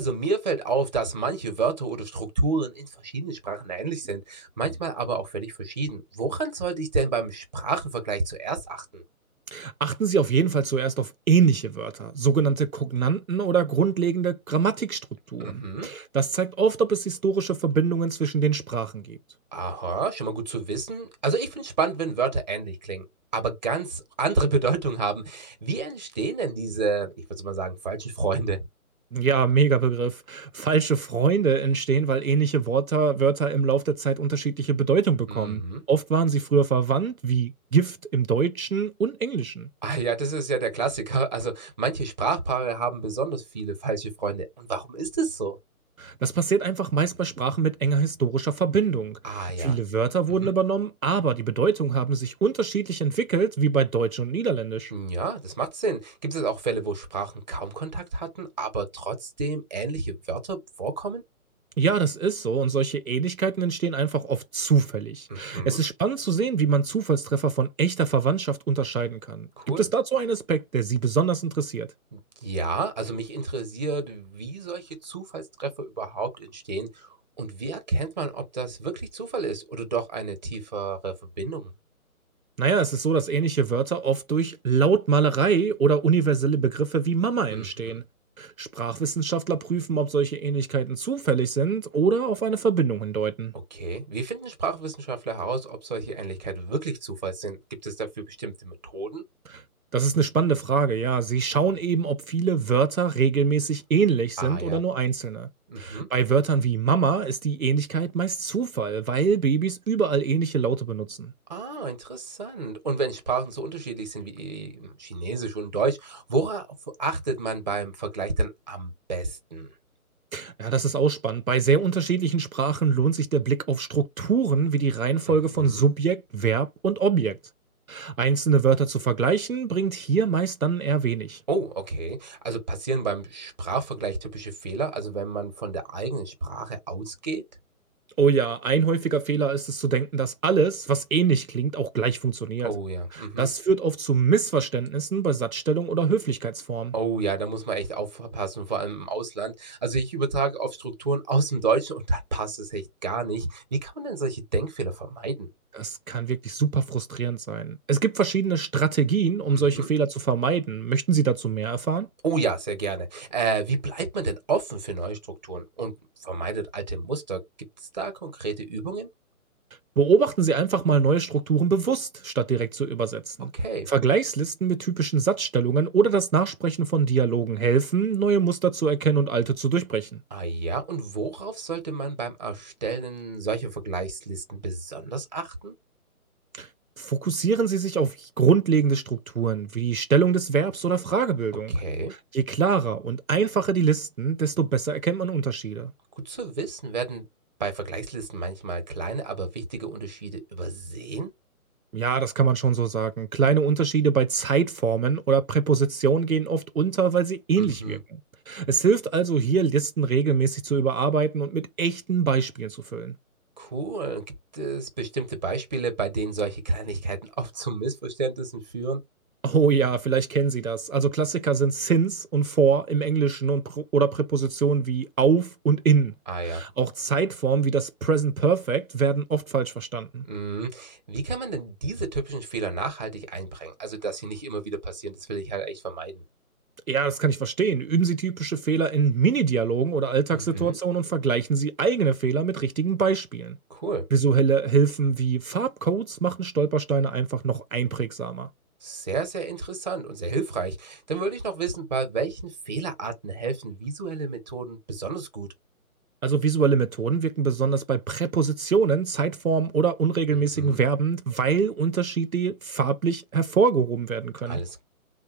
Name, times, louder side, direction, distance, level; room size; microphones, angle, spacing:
voice 1, 0.0-9.0 15.4-15.9 19.5-23.0 23.3-28.7 35.3-35.8 39.8-45.6 49.2-49.8 50.3-50.5 54.9-61.2 65.3-65.8 69.6-69.9 72.1-77.1 77.4-81.7 87.5-87.7 87.9-88.0 93.7-99.2 104.4-104.8 105.7-106.1 111.5-116.7 117.0-119.7 125.3-125.9 131.5-137.4 142.6-143.5 146.9-155.5 159.5-159.9 162.2-165.9 166.2-167.4 167.8-169.1 173.5-173.9 180.3-185.7 191.7-192.1 196.2-197.3 197.6-201.3 207.6-208.0 213.6-214.2 214.5-219.0 226.3-226.6 230.3-236.2 240.3-240.8 243.7-244.1 248.8-255.5 260.3-260.8 264.5-264.8, right 4 dB, 30° right, 0.9 m, -30 dB
voice 2, 9.5-15.1 15.3-19.2 29.1-35.6 35.9-39.7 46.0-54.9 61.8-69.5 69.8-71.9 82.6-88.0 88.4-93.5 99.5-99.6 99.9-105.5 105.8-111.3 120.3-127.4 127.9-131.4 138.2-142.7 143.1-146.9 155.8-162.1 170.0-173.5 173.9-180.2 186.5-186.7 187.0-191.7 192.3-195.9 201.9-208.2 208.5-213.2 219.4-226.1 226.4-230.2 236.9-243.6 244.1-248.5 256.2-264.6, right 6 dB, 70° right, 0.7 m, -24 dB
3.6 x 2.2 x 4.3 m
figure-of-eight pair, 145°, 44 cm